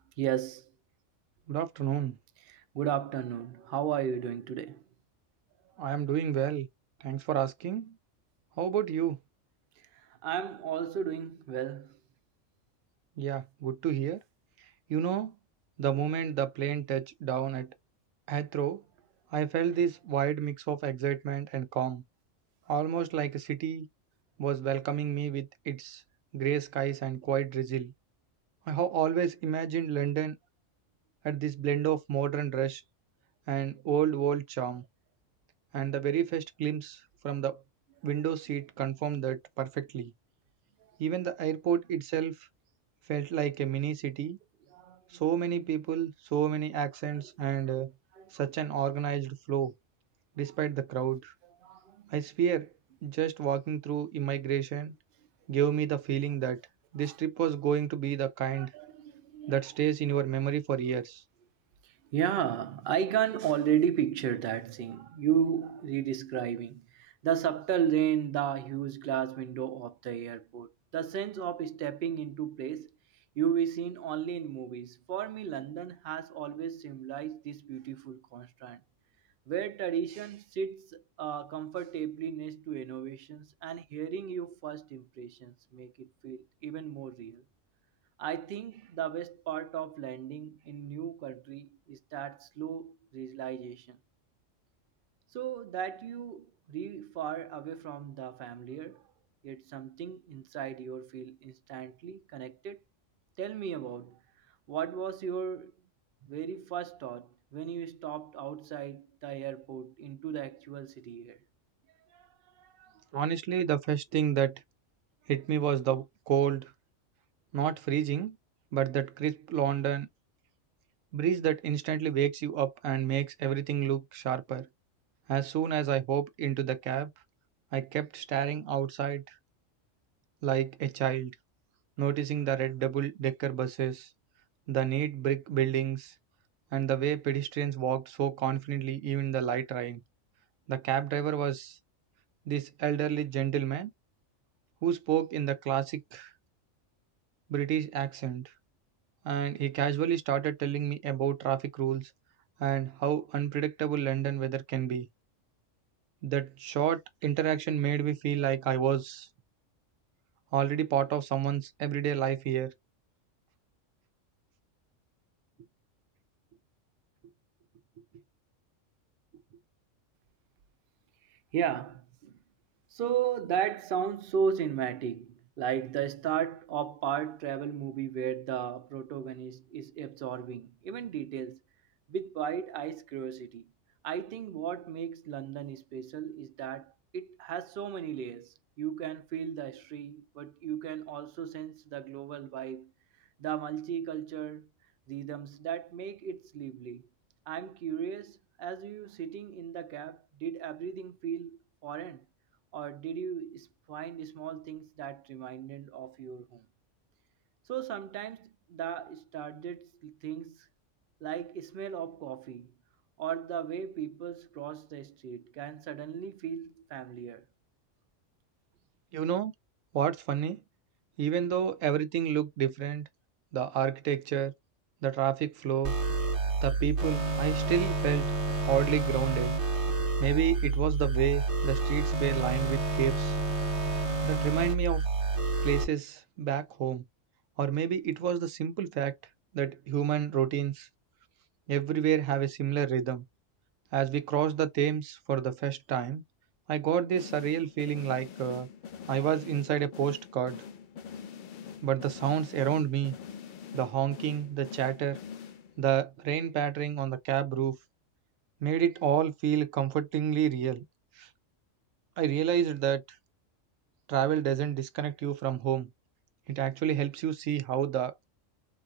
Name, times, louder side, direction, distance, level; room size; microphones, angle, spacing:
voice 1, 0.2-0.6 2.5-4.8 9.8-12.0 40.8-40.9 44.7-45.2 47.4-47.6 48.2-48.3 51.6-52.1 57.0-57.2 58.5-59.6 62.1-72.9 73.4-78.8 79.5-87.4 88.2-94.0 95.3-99.0 99.4-102.8 103.4-104.2 104.7-105.7 106.2-111.4 112.1-112.3 112.6-112.9 171.5-172.3 172.9-181.6 182.1-183.7 184.0-192.9 193.4-194.7 195.1-197.0 197.5-201.6 201.8-202.2 202.7-206.6 207.7-210.6 211.2-212.7 213.2-217.4, right 9 dB, 65° right, 0.6 m, -35 dB
voice 2, 1.5-2.2 5.8-6.7 7.0-8.0 8.6-9.2 13.2-14.2 14.9-15.4 15.8-17.7 18.3-18.8 19.3-22.0 22.7-23.9 24.4-26.0 26.3-27.9 28.7-30.4 31.2-32.8 33.5-34.8 35.7-37.6 38.0-40.1 41.0-42.3 43.1-44.4 45.1-47.9 48.3-49.7 50.4-51.3 52.1-52.7 53.0-54.9 55.5-56.6 56.9-58.7 59.5-61.2 113.1-114.5 115.3-116.7 117.5-118.4 118.7-120.1 121.1-124.7 125.3-127.1 127.7-129.3 130.4-131.3 132.0-134.1 134.7-136.1 136.7-140.0 140.7-141.8 142.5-143.9 144.8-146.3 147.5-148.4 149.2-152.1 152.6-155.1 156.2-159.3 160.5-162.7 219.1-219.5 219.9-220.6 221.2-223.0 223.5-224.5 225.0-225.9 226.6-228.3 228.7-229.5 230.2-233.4 234.2-235.0 235.6-237.0 237.6-239.2 239.5-240.9 241.7-243.2 243.9-246.2 246.7-248.7 249.1-250.6 251.8-253.1 253.7-255.2 255.8-257.8 258.6-260.8 261.2-261.3 262.2-263.0 264.1-265.9 266.5-268.1, right 10 dB, 85° right, 1.0 m, -30 dB
sound 1, 225.8-235.8, right 3 dB, 30° right, 0.8 m, -29 dB
Military Snaredrum, 247.2-256.0, left 7 dB, 65° left, 0.5 m, -44 dB
3.9 x 2.4 x 2.4 m
omnidirectional pair, 1.3 m